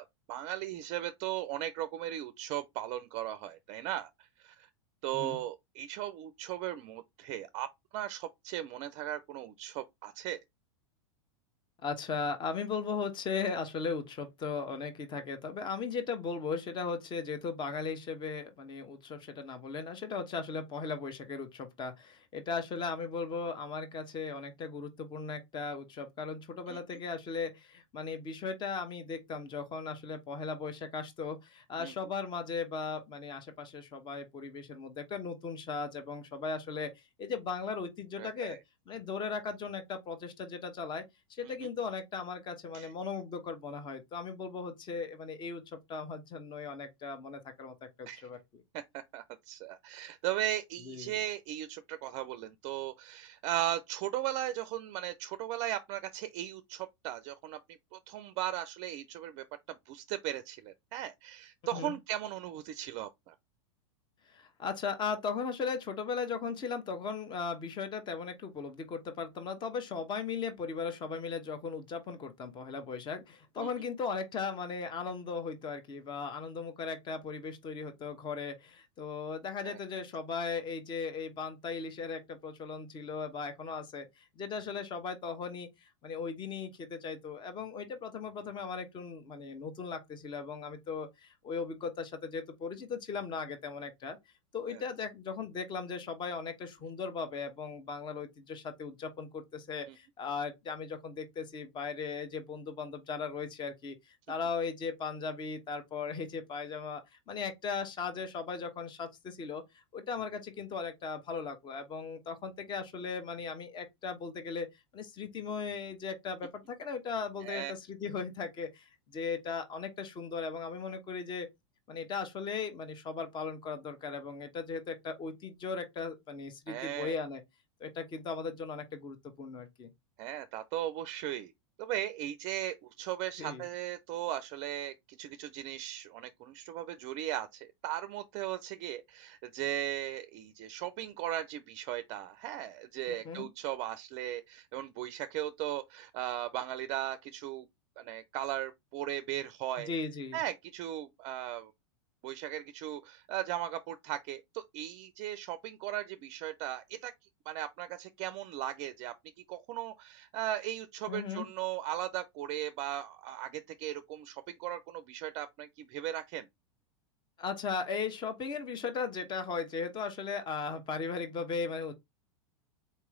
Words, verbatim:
বাঙালি হিসেবে তো অনেক রকমেরই উৎসব পালন করা হয়, তাই না? তো হুম। এইসব উৎসবের মধ্যে আপনার সবচেয়ে মনে থাকার কোনো উৎসব আছে? আচ্ছা, আমি বলব হচ্ছে আসলে উৎসব তো অনেকই থাকে। তবে আমি যেটা বলব সেটা হচ্ছে যেহেতু বাঙালি হিসেবে মানে উৎসব সেটা না বললে না। সেটা হচ্ছে আসলে পহেলা বৈশাখের উৎসবটা। এটা আসলে আমি বলব আমার কাছে অনেকটা গুরুত্বপূর্ণ একটা উৎসব। কারণ হুম, ছোটবেলা হুম, থেকে আসলে মানে বিষয়টা আমি দেখতাম যখন আসলে পহেলা বৈশাখ আসতো আ হুম, হুম, সবার মাঝে বা মানে আশেপাশে সবাই পরিবেশের মধ্যে একটা নতুন সাজ এবং সবাই আসলে এই যে বাংলার ঐতিহ্যটাকে রাইট। মানে ধরে রাখার জন্য একটা প্রচেষ্টা যেটা চালায় হুম, সেটা হুম, কিন্তু অনেকটা আমার কাছে মানে মনোমুগ্ধকর মনে হয়। তো আমি বলব হচ্ছে মানে এই উৎসবটা আমার জন্যই অনেকটা মনে থাকার মতো একটা উৎসব আরকি। আচ্ছা। তবে এই জি। যে এই উৎসবটার কথা বললেন, তো আ ছোটবেলায় যখন মানে ছোটবেলায় আপনার কাছে এই উৎসবটা যখন আপনি প্রথম বার আসলে এই উৎসবের ব্যাপারটা বুঝতে পেরেছিলেন, হ্যাঁ? হু, হু। তখন কেমন অনুভূতি ছিল আপনার? আচ্ছা, আ তখন আসলে ছোটবেলায় যখন ছিলাম তখন আ বিষয়টা তেমন একটু উপলব্ধি করতে পারতাম না। তবে সবাই মিলে পরিবারের সবাই মিলে যখন উদযাপন করতাম পহেলা বৈশাখ, হুম, তখন হুম, কিন্তু অনেকটা মানে আনন্দ হইতো আরকি বা আনন্দমুখর একটা পরিবেশ তৈরি হতো ঘরে। তো দেখা যেত যে রাইট। সবাই এই যে এই পান্তা ইলিশের একটা প্রচলন ছিল বা এখনো আছে। যেটা আসলে সবাই তখনই মানে ঐদিনই খেতে চাইতো এবং ওইটা প্রথম এ প্রথম এ আমার একটু মানে নতুন লাগতেছিল এবং আমি তো ওই অভিজ্ঞতার সাথে যেহেতু পরিচিত ছিলাম না আগে তেমন একটা। তো ওইটা আচ্ছা। দেখ যখন দেখলাম যে সবাই অনেকটা সুন্দরভাবে এবং বাংলার ঐতিহ্যের সাথে উদযাপন করতেছে। হুম, হুম, আ আমি যখন দেখতেছি বাইরে যে বন্ধু-বান্ধব যারা রয়েছে আরকি, হুম, হুম, তারাও এই যে পাঞ্জাবি, তারপর এই যে পায়জামা মানে একটা সাজে সবাই যখন সাজতেছিল, ওইটা হুম, আমার হুম। কাছে কিন্তু অনেকটা ভালো লাগলো এবং তখন থেকে আসলে মানে আমি একটা বলতে গেলে মানে স্মৃতিময় যে একটা ব্যাপার থাকে না? ওইটা বলতে গেলে হ্যাঁ, একটা স্মৃতি হয়ে থাকে যে এটা অনেকটা সুন্দর এবং আমি মনে করি যে মানে এটা আসলেই মানে সবার পালন করা দরকার এবং এটা যেহেতু একটা ঐতিহ্যর একটা মানে স্মৃতি হ্যাঁ। বয়ে আনে। তো এটা কিন্তু আমাদের জন্য অনেকটা গুরুত্বপূর্ণ আরকি। হ্যাঁ, তা তো অবশ্যই। তবে এই যে উৎসবের জি। সাথে তো আসলে কিছু, কিছু জিনিস অনেক ঘনিষ্ঠভাবে জড়িয়ে আছে। তার মধ্যে হচ্ছে গিয়ে যে এই যে শপিং করার যে বিষয়টা, হ্যাঁ? যে হু, হু। একটা উৎসব আসলে যেমন বৈশাখেও তো আ বাঙালিরা কিছু মানে কালার পরে বের হয়। জি, জি। হ্যাঁ? কিছু আ বৈশাখের কিছু আ জামাকাপড় থাকে। তো এই যে শপিং করার যে বিষয়টা, এটা কি মানে আপনার কাছে কেমন লাগে? যে আপনি কি কখনো আ এই হু, উৎসবের হু। জন্য আলাদা করে বা আ আগে থেকে এরকম শপিং করার কোনো বিষয়টা আপনার কি ভেবে রাখেন? আচ্ছা এই শপিং এর বিষয়টা যেটা হয় যেহেতু আসলে আ পারিবারিকভাবে মানে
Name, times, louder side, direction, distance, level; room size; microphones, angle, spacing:
voice 1, 0.0-4.1 4.4-4.7 5.0-7.7 7.9-10.4 26.7-26.8 31.8-31.9 38.2-38.6 41.4-41.7 42.7-42.9 48.1-48.3 48.7-63.3 73.6-73.7 79.6-79.8 94.7-94.8 99.9-100.0 117.4-117.7 126.7-127.2 130.2-131.5 131.8-147.7 148.0-149.9 150.3-151.7 152.2-157.1 157.5-159.1 159.5-166.5, right 13 dB, 45° right, 0.4 m, -37 dB
voice 2, 11.8-36.9 37.2-38.6 38.9-41.0 41.3-45.6 45.9-48.4 50.9-51.1 61.7-61.9 64.3-84.1 84.4-85.7 86.0-94.2 94.5-103.9 104.3-107.0 107.3-109.6 109.9-114.7 114.9-118.8 119.1-121.5 121.9-127.4 127.8-129.9 133.4-133.6 143.1-143.5 149.9-150.4 161.1-161.5 167.4-171.9, left 5 dB, 30° left, 1.0 m, -37 dB
4.2 x 3.0 x 3.6 m
hypercardioid pair, 105°, 16 cm